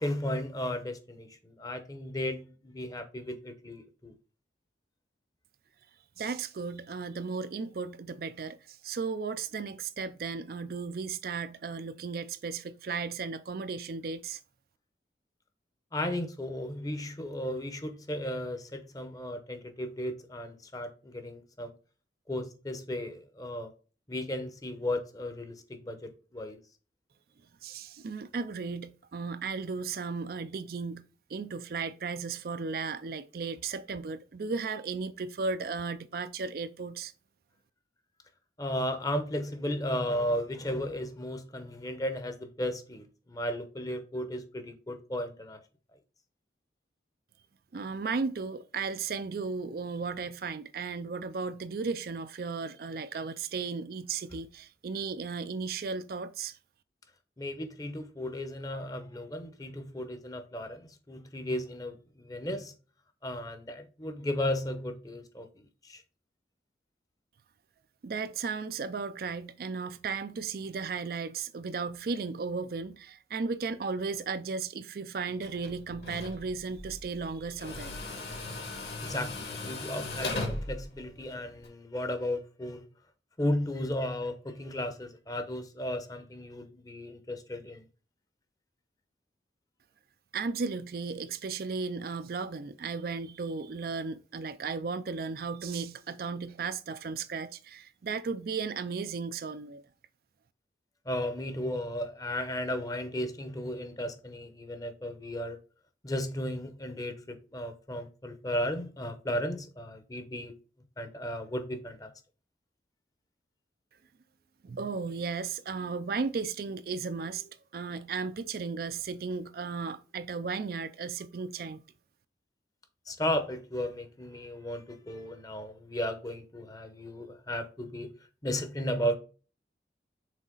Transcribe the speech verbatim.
pinpoint a destination. I think they'd be happy with Italy too. That's good. Uh, the more input, the better. So, what's the next step then? Uh, do we start uh, looking at specific flights and accommodation dates? I think so. We should uh, we should set, uh, set some uh, tentative dates and start getting some quotes. This way, uh, we can see what's uh, realistic budget wise. Mm, agreed. Uh, I'll do some uh, digging into flight prices for la- like late September. Do you have any preferred uh, departure airports? Uh, I'm flexible, uh, whichever is most convenient and has the best deals. My local airport is pretty good for international flights. Uh, mine too. I'll send you uh, what I find. And what about the duration of your uh, like our stay in each city? Any uh, initial thoughts? Maybe three to four days in a, a Blogan, three to four days in a Florence, two three days in a Venice. Uh, that would give us a good taste of each. That sounds about right. Enough time to see the highlights without feeling overwhelmed, and we can always adjust if we find a really compelling reason to stay longer somewhere. Exactly. We love having some flexibility. And what about food? Food tours or cooking classes? Are those uh, something you would be interested in? Absolutely, especially in uh, Blogan, I went to learn, uh, like, I want to learn how to make authentic pasta from scratch. That would be an amazing song with that. Uh, me too, uh, a- and a wine tasting too in Tuscany, even if uh, we are just doing a day trip uh, from Florence, uh, Florence uh, we'd be fant- uh, would be fantastic. Oh, yes, uh, wine tasting is a must. Uh, I'm picturing us sitting uh, at a vineyard, uh, sipping Chianti. Stop it! You are making me want to go now. We are going to have you have to be disciplined about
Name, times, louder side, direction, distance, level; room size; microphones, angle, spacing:
voice 1, 0.0-4.1 15.9-21.7 22.3-23.7 24.1-26.6 38.6-45.6 57.4-62.7 63.2-66.0 79.0-82.8 83.4-87.9 101.0-105.6 106.0-110.5 111.0-112.1 123.1-128.1 128.4-129.1, left 1 dB, 20° left, 0.8 m, -35 dB
voice 2, 6.2-14.4 27.6-31.0 31.3-37.1 47.7-56.6 68.0-77.9 90.3-99.8 114.6-121.8, right 4 dB, 55° right, 0.4 m, -35 dB
Tools, 75.4-81.7, left 2 dB, 65° left, 2.2 m, -38 dB
6.3 x 4.0 x 3.8 m
head